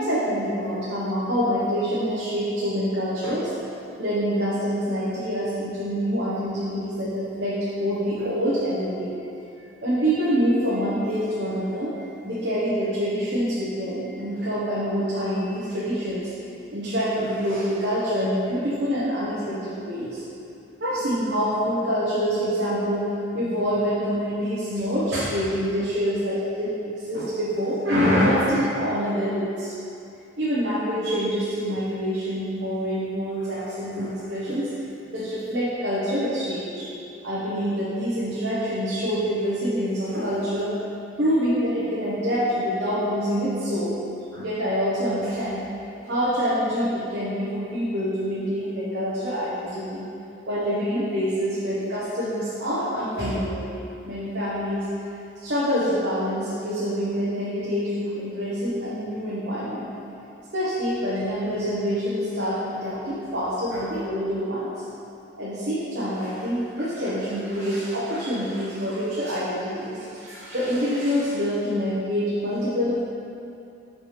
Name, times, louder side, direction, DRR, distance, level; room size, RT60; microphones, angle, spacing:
voice 1, 0.0-3.5 4.0-9.2 9.8-16.3 16.7-20.2 20.8-23.1 23.3-29.7 30.4-34.7 35.1-36.8 37.2-40.7 41.2-44.0 44.3-45.6 46.0-50.1 50.5-53.6 54.0-54.9 55.4-59.9 60.5-64.8 65.4-73.0, equal, 55° right, -10 dB, 1.1 m, -26 dB
6.4 x 5.7 x 3.3 m, 2.7 s
head